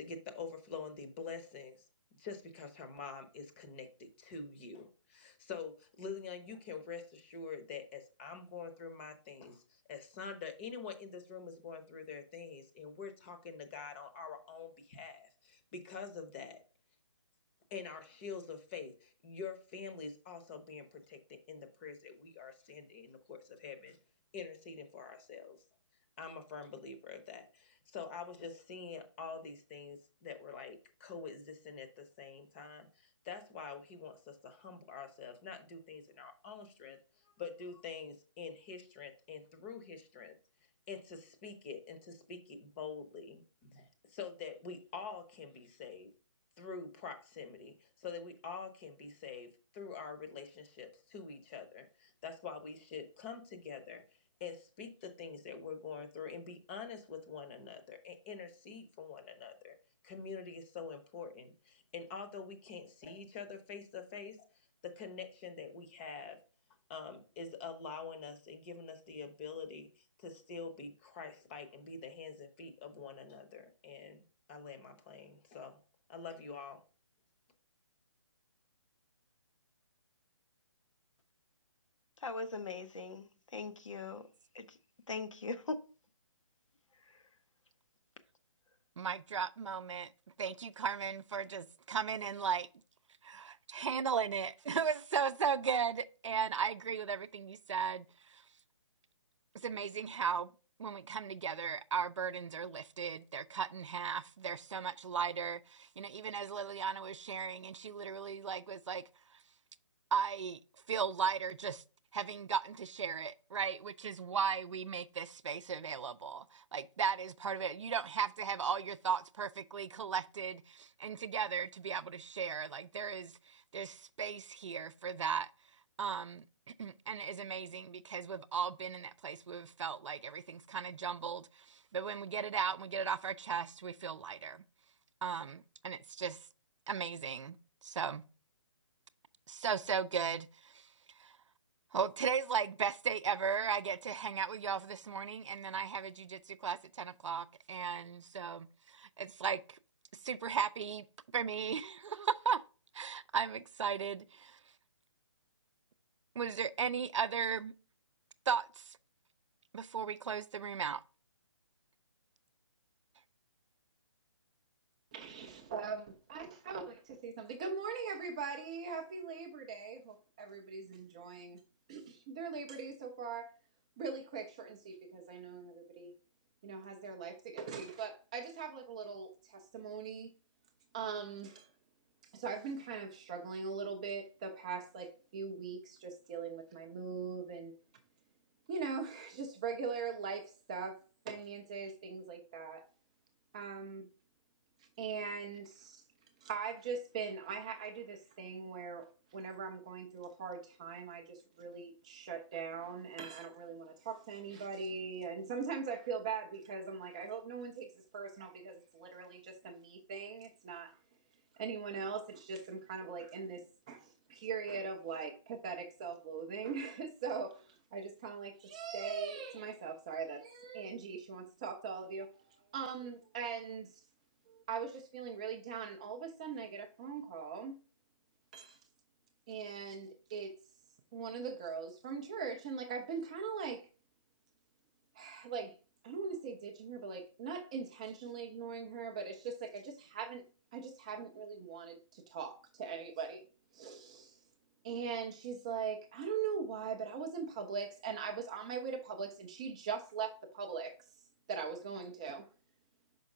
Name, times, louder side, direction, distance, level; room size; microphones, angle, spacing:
voice 1, 0.0-1.8 2.2-16.6 17.7-24.0 24.3-25.6 26.2-37.0 37.4-40.4 40.9-46.1 46.6-54.0 54.4-59.7 60.0-64.5 64.8-66.4 66.9-74.2 74.5-75.8 76.1-76.8, left 5 dB, 20° left, 0.7 m, -46 dB
voice 2, 82.2-84.3 84.5-84.8 85.1-85.8 87.0-87.2, left 3 dB, 85° left, 0.9 m, -41 dB
voice 3, 89.0-90.1 90.4-92.7 93.2-98.4 99.6-100.5 100.8-109.0 110.1-110.6 110.9-111.8 112.1-125.5 126.0-126.4 126.8-134.6 135.2-136.4 136.9-137.6 137.8-138.2 139.5-140.9 141.2-141.3 141.9-149.8 150.2-151.0 151.3-152.6 152.9-154.6 156.4-157.7 158.5-159.0 159.7-161.0, right 6 dB, 75° right, 0.5 m, -36 dB
voice 4, 165.1-171.6 171.9-173.5 174.0-176.1 176.6-180.3 180.9-181.7 182.3-187.7 188.7-191.0 191.3-192.8 193.5-194.1 194.8-196.0 196.4-211.0 211.5-224.0 224.5-227.8 228.5-228.8 229.5-230.6 231.1-233.9 235.2-235.8 236.0-240.4 240.7-243.4 243.7-244.4 244.8-250.9 251.5-252.5, right 5 dB, 15° right, 0.3 m, -41 dB
5.6 x 5.3 x 3.7 m
hypercardioid pair, 155°, 16 cm